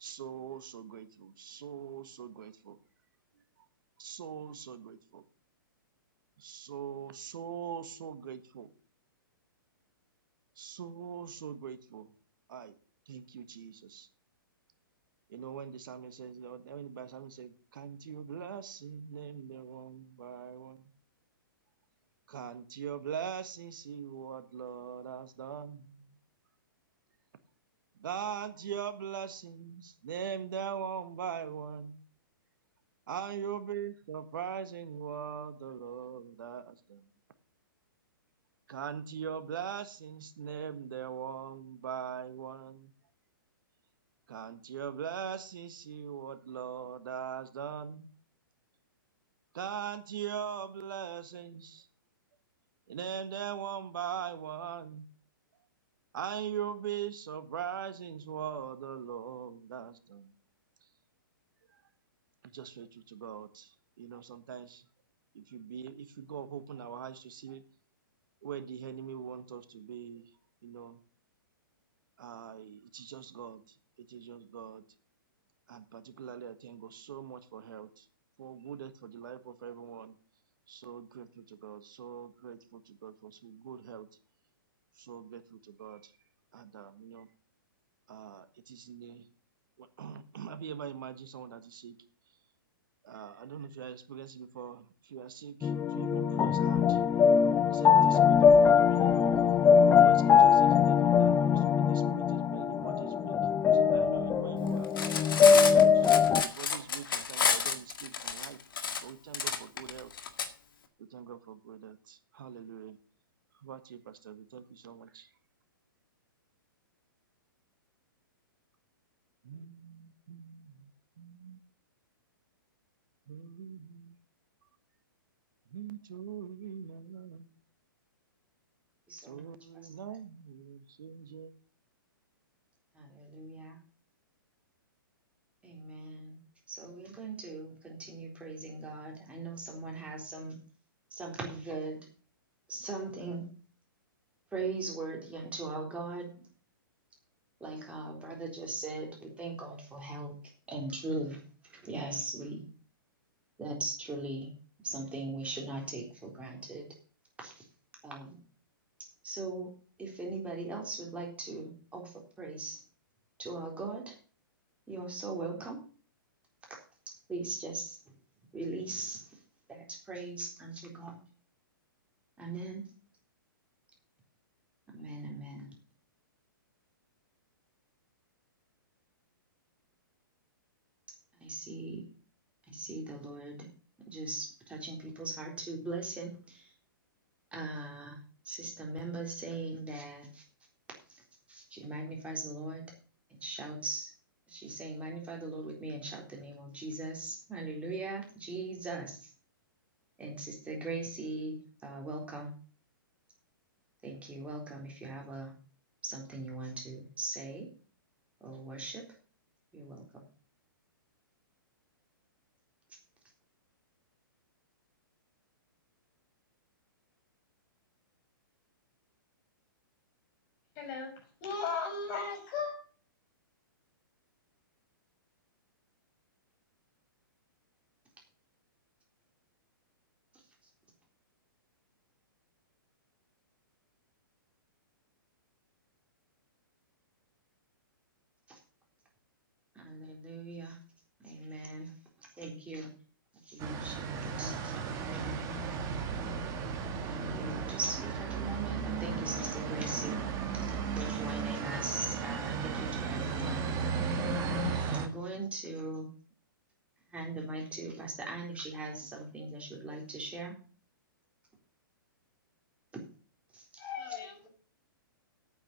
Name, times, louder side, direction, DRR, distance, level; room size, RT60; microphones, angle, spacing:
voice 1, 0.0-2.8 4.0-5.2 6.4-8.7 10.6-12.1 12.5-12.7 13.1-14.1 15.3-20.8 22.3-26.0 28.0-32.0 33.1-37.0 38.7-42.9 44.3-48.1 49.5-51.8 52.9-55.0 56.1-60.3 62.5-63.7 64.0-64.8 65.3-67.6 68.4-70.2 70.6-71.0 72.2-73.6 74.1-74.8 75.7-78.0 78.4-80.1 80.7-84.1 85.0-86.1 86.5-87.3 88.1-89.2 89.8-92.0 93.0-97.0 97.7-99.2 99.9-103.4 103.6-104.9 105.4-108.6 109.0-110.1 111.0-113.0 113.6-115.3 119.4-120.9 121.2-121.6 123.3-124.2 125.7-127.5 129.2-131.5, right 8 dB, 65° right, 11 dB, 1.5 m, -42 dB
sound 1, 95.6-106.4, left 7 dB, 20° left, 0.7 m, -22 dB
Cutlery silverware, 104.8-110.5, left 6 dB, 70° left, 1.8 m, -30 dB
voice 2, 129.1-129.5 133.0-133.8 135.6-136.4 136.7-140.6 141.1-142.1 142.7-143.5 144.5-146.4 147.6-150.4 150.7-151.4 151.8-152.7 153.6-154.5 154.8-156.9 157.4-157.5 158.0-158.4 159.2-159.7 160.0-162.8 163.4-164.2 164.9-165.8 167.3-168.0 168.5-169.2 169.7-171.2 172.4-172.9 174.9-175.7 181.4-182.0 182.7-183.7 184.1-186.6 187.5-188.2 188.5-190.4 191.5-192.9 193.4-194.1 194.5-199.2 200.2-202.5 204.0-205.5 206.0-207.7 208.4-209.0 209.7-210.2 239.8-240.8 241.2-241.9 242.4-242.9 243.5-244.7 245.1-245.5 247.0-250.2 250.9-253.7 254.3-256.1 257.1-260.5 263.5-263.6, right 3 dB, 10° right, 0 dB, 3.8 m, -40 dB
voice 3, 220.8-221.1 221.4-222.8 263.8-264.5, left 5 dB, 40° left, 2 dB, 6.4 m, -36 dB
sound 2, 243.6-255.1, right 5 dB, 30° right, 1.9 m, -35 dB
9.0 x 9.0 x 6.7 m, 0.39 s
hypercardioid pair, 125°, 12 cm